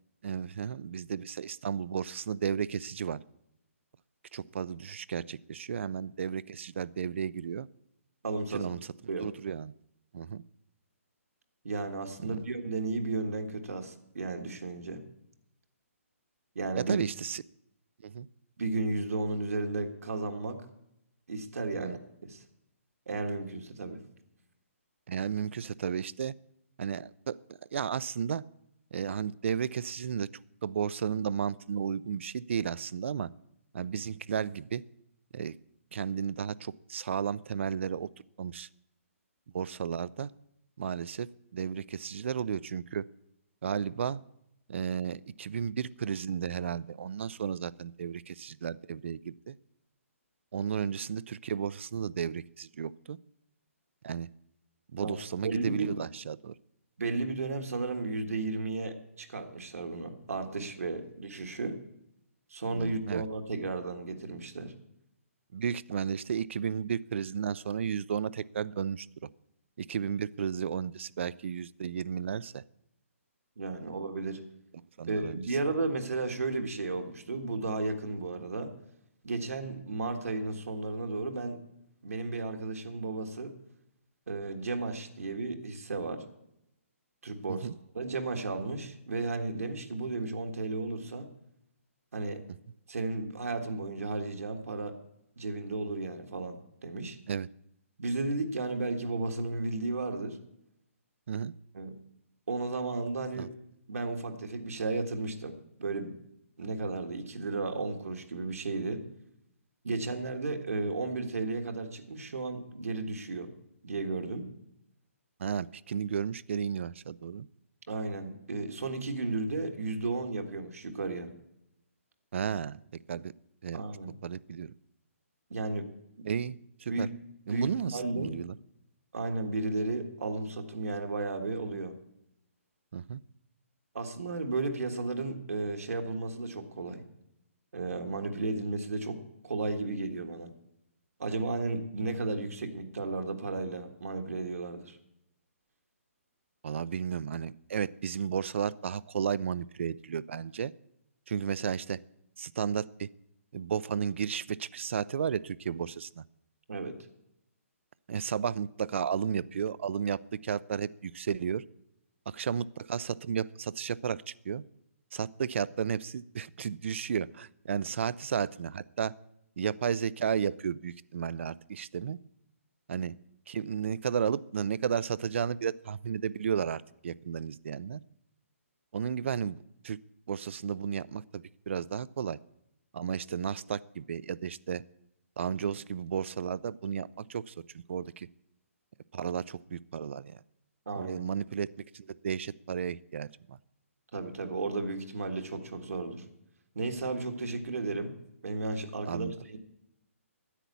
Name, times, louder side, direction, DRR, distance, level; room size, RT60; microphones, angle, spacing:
voice 1, 0.2-3.2 4.3-7.7 8.5-9.7 10.1-10.4 12.2-12.4 16.8-17.4 18.0-18.3 21.8-22.0 25.1-26.3 26.8-28.4 28.9-30.3 30.6-33.3 33.7-34.8 35.3-35.5 35.9-38.1 38.4-38.7 39.5-40.3 40.8-43.1 43.6-44.2 44.7-49.6 50.5-53.2 54.0-54.3 54.9-56.5 62.7-63.2 65.5-69.1 69.8-72.6 75.0-75.4 87.5-87.7 97.3-97.5 101.3-101.5 103.4-103.5 115.4-117.5 122.3-122.8 123.1-123.3 123.6-123.8 124.2-124.7 126.2-127.1 127.5-128.5 132.9-133.2 146.6-150.7 151.3-152.0 152.4-153.1 153.5-156.2 158.1-161.6 162.3-164.6 165.1-169.1 169.6-172.2 172.9-173.1 173.5-178.0 178.9-179.6 179.8-180.0 180.3-182.4 182.9-184.8 185.4-188.3 189.1-190.4 190.9-191.7 191.9-193.6 199.1-199.3, right 7 dB, 55° right, 21 dB, 0.4 m, -33 dB
voice 2, 8.2-8.7 9.1-9.3 11.6-15.0 16.5-17.0 18.6-20.6 21.3-22.4 23.1-24.0 55.0-55.2 55.4-56.0 57.0-61.8 62.5-64.7 73.6-74.4 75.1-78.7 79.2-81.6 82.0-83.5 84.3-86.2 87.2-87.7 87.9-91.3 92.1-92.4 92.9-94.9 95.4-97.2 98.0-100.4 101.7-101.9 102.5-103.5 103.9-106.1 106.6-109.0 109.8-113.5 113.8-114.5 117.9-121.3 123.7-124.2 125.5-125.9 126.9-127.1 127.5-128.3 129.1-131.9 133.9-137.0 137.7-140.5 141.2-145.0 156.7-157.0 190.9-191.2 194.1-196.2 196.7-198.2 198.4-199.6, right 3 dB, 85° right, 5 dB, 1.6 m, -34 dB
10.0 x 8.1 x 8.4 m, 0.82 s
hypercardioid pair, 165°, 8 cm